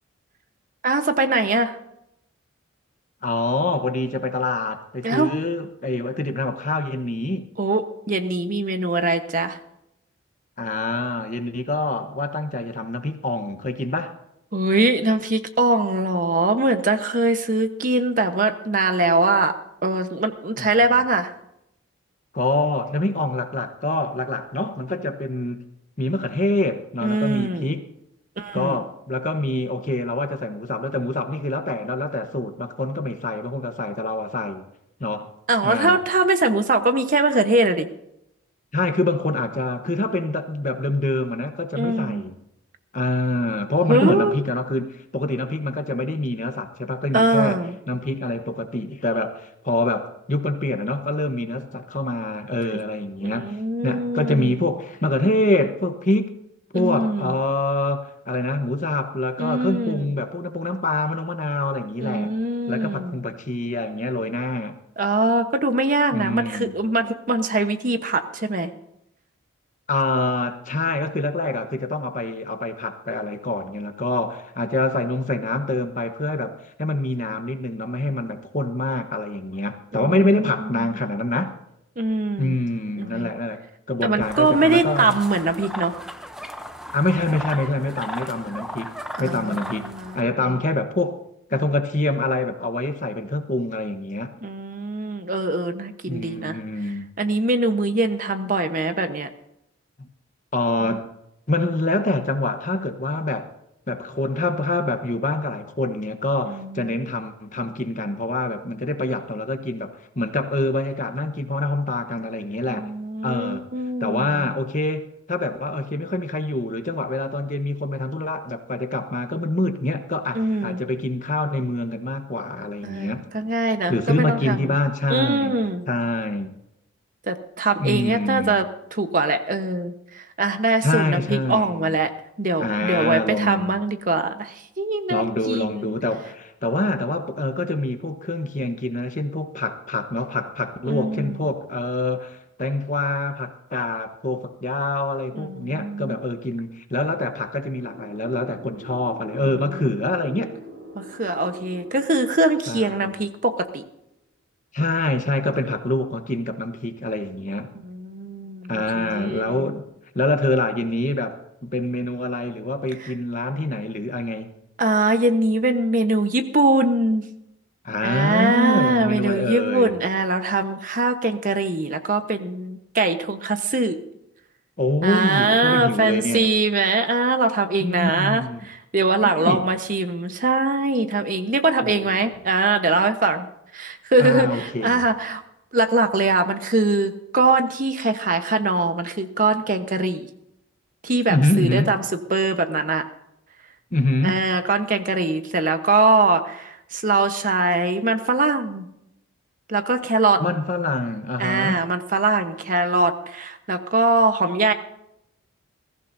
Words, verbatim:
อ้าวจะไปไหนอ่ะอ๋อพอดีจะไปตลาดไปซื้อเอ้าไอ้วัตถุดิบทำกับข้าวเย็นนี้โอ้เย็นนี้มีเมนูอะไรจ๊ะอ่าเย็นนี้ก็ว่าตั้งใจจะทำน้ำพริกอ่องเคยกินปะอุ้ยน้ำพริกอ่องเหรอเหมือนจะเคยซื้อกินแต่ว่านานแล้วอ่ะเออมันใช้อะไรบ้างอ่ะก็น้ำพริกอ่องหลักๆก็หลักๆเนาะมันก็จะเป็นมีมะเขือเทศอืเนาะแล้วก็มีพริกมอืก็มแล้วก็มีโอเคเราว่าจะใส่หมูสับแล้วแต่หมูสับนี่คือแล้วแต่เนาะแล้วแต่สูตรบางคนก็ไม่ใส่บางคนก็ใส่แต่เราอะใส่เนาะอ้าวอ่า แล้วถ้าถ้าไม่ใส่หมูสับก็มีแค่มะเขือเทศอะดิใช่คือบางคนอาจจะคือถ้าเป็นแบบเดิมๆอะนะก็จะอืมไม่ใส่อ่าเพราะว่ามัหืมนก็เหมือนน้ำพริกอะเนาะคือปกติน้ำพริกมันก็จะไม่ได้มีเนื้อสัตว์ใช่ปะก็เอมีแค่อน้ำพริกอะไรปกติแต่แบบพอแบบยุคมันเปลี่ยนอะเนาะก็เริ่มมีเนื้อสัตว์เข้ามาเอออะไรอย่างอืเงี้ยเนี่ยก็จะมีพวกมมะเขือเทศพวกพริกพอืวกเอ่อมอะไรนะหมูสับแล้วอืก็เครื่องปรุงแบบมพวกน้ำปรุงน้ำปลามะนงมะนาวอะไรอย่างนี้อืแหละแล้วก็ผักพุงมผักชีอะไรอย่างเงี้ยโรยหน้าเออก็ดูไม่ยากอืนะมันคือม มันมันใช้วิธีผัดใช่ไหมอ่าใช่ก็คือแรกๆอ่ะคือจะต้องเอาไปเอาไปผัดไปอะไรก่อนเงี้ยแล้วก็อาจจะใส่นงใส่น้ำเติมไปเพื่อให้แบบให้มันมีน้ำนิดนึงแล้วไม่ให้มันแบบข้นมากอะไรอย่างเงี้ยแต่อืว่าไม่ได้ไม่ได้ผัดนานขนาดนั้นนะมอืมอืมนั่นแหละนั่นแหละกระบแต่มันวนการก็จะก็ไม่ได้ทำแล้วก็ตำเหมือนน้ำพริกเนาะอ่าไม่ใช่ไม่ใช่ไม่ใช่ไม่ตำไม่ตำเหมือนน้ำพริกไม่ตำเหมือนน้ำพริกอาจจะตำแค่แบบพวกกระทงกระเทียมอะไรแบบเอาไว้ใส่เป็นเครื่องปรุงอะไรอย่างเงี้ยอืมเออเออน่ากินอืดีนะม อันนี้เมนูมื้อเย็นทำบ่อยไหมแบบเนี้ยเออมันแล้วแต่จังหวะถ้าเกิดว่าแบบแบบคนถ้าถ้าแบบอยู่บ้านกับหลายคนเงี้ยก็อืจะเน้นมทำทำกินกันเพราะว่าแบบมันจะได้ประหยัดเราแล้วก็กินแบบเหมือนกับเออบรรยากาศนั่งกินพร้อมหน้าพร้อมตากันอะไรอย่างเงี้ยแหละอืเออแต่ว่ามโอเคถ้าแบบว่าโอเคไม่ค่อยมีใครอยู่หรือจังหวะเวลาตอนเย็นมีคนไปทำธุระแบบกว่าจะกลับมาก็มืดๆเงี้ยก็อ่ะอืมอาจจะไปกินข้าวในเมืองกันมากกว่าอะไรออ่าย่างเงี้ยก็ง่ายนะหรือซื้อมาก็ไม่ต้องทกินที่บ้านำใช่อืมใช่แต่อืทำเองเนี่ยน่าจะมถูกกว่าแหละเอออ่ะได้ใช่สูตรน้ำพริใช่กอ่องมาแล้วเดี๋ยวอ่าเดี๋ยวไว้ไปลอง ทำมั่งดีกว่าน่าลองดูกินลองดูแต่แต่ว่าแต่ว่าเออก็จะมีพวกเครื่องเคียงกินนะเช่นพวกผักผักเนาะผักผักลอืวกเช่นพวกมเออแตงกวาผักกาดโขฝักยาวอะไรอืพวกเนี้ยก็แบบเออม กินแล้วแล้วแต่ผักก็จะมีหลากหลายแล้วแล้วแต่คนชอบอะไรเออมะเขืออะไรเงี้ยมะเขือโอเคก็คือเครื่องใช่เคียงน้ำพริกปกติใช่ใช่ก็เป็นผักลวกมากินกับน้ำพริกอะไรอย่างเงี้ยอืมอ่าโอเคแล้วแล้วละเธอล่ะเย็นนี้แบบเป็นเมนูอะไรหรือว่าไปกินร้านที่ไหนหรืออะไรไงอ่าเย็นนี้เป็นเมนูญี่ปุ่นอ่อ่าาเมนูเมนูอะไรเอ่ย ญี่ปุ่นอ่าเราทำข้าวแกงกะหรี่แล้วก็เป็นไก่ทงคัตสึโอ้อ่ายหิวพูดแล้วหิแฟนซีวเลยเนี่ยไหมอ่าเราทำเองอืนะมเดี๋ยววันหลังลองมาชิมใช่ทำเองเรียกว่าทำเองไหมอ่าเดี๋ยวเล่าให้ฟังคืออ่าโอเคอ่าหลักๆเลยอ่ะมันคือก้อนที่คล้ายๆคะนอมันคือก้อนแกงกะหรี่ที่แบอืบซื้อได้อหืออือหือตามซูเปอร์แบบนั้นอ่ะ อือหืออ่าก้อนแกงกะหรี่เสร็จแล้วก็เราใช้มันฝรั่งแล้วก็แครอทมันฝรั่งอ่าอ่าฮะมันฝรั่งแครอทแล้วก็หอมใหญ่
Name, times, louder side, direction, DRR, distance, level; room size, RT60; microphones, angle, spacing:
voice 1, 0.8-1.8 5.0-5.3 7.6-7.8 8.1-9.6 14.5-19.5 19.8-21.3 27.0-27.7 28.4-28.8 35.5-37.9 41.7-42.2 43.9-44.4 47.1-47.7 53.2-54.7 56.7-57.3 59.4-60.1 62.0-63.2 65.0-68.7 79.9-80.5 80.8-80.9 82.0-82.6 83.0-83.3 84.0-86.0 89.2-90.6 94.4-96.6 97.2-99.3 106.4-106.9 112.7-114.4 120.3-120.8 122.8-124.7 125.1-125.8 127.3-132.1 132.4-135.9 140.9-141.5 145.3-146.1 149.5-149.6 150.9-153.8 157.8-159.7 163.0-163.1 164.8-167.2 168.0-174.0 175.0-183.5 183.7-185.4 185.7-190.3 191.0-192.0 192.3-193.0 194.2-198.9 199.7-200.4 201.4-204.7, right 2 dB, 40° right, 9 dB, 1.1 m, -22 dB
voice 2, 3.2-7.5 10.6-14.1 20.6-20.8 22.3-25.6 26.0-27.8 28.5-34.6 35.0-35.3 35.6-36.0 38.7-42.3 42.9-47.6 47.9-53.5 53.8-56.3 56.7-62.3 62.7-64.7 66.1-66.7 69.9-76.5 76.8-81.5 82.4-83.6 83.9-85.1 86.9-88.9 89.2-89.9 90.1-91.2 91.5-94.3 96.1-97.0 100.0-100.1 100.5-101.1 101.5-103.5 103.9-112.9 113.2-113.7 114.0-123.2 123.9-125.5 125.9-126.5 127.8-128.6 130.8-131.9 132.6-133.7 135.1-150.5 152.7-153.1 154.7-157.7 158.7-159.8 160.1-164.5 167.8-169.9 174.8-176.5 177.8-178.6 179.2-179.6 181.8-182.3 184.2-185.0 191.3-191.9 193.9-194.4 200.4-201.8, left 2 dB, 40° left, 8 dB, 1.1 m, -25 dB
sound 1, 84.2-90.2, equal, ahead, 0.7 m, -36 dB
sound 2, 147.8-154.0, equal, 60° right, 4.3 m, -42 dB
21.5 x 15.0 x 2.7 m, 0.80 s
head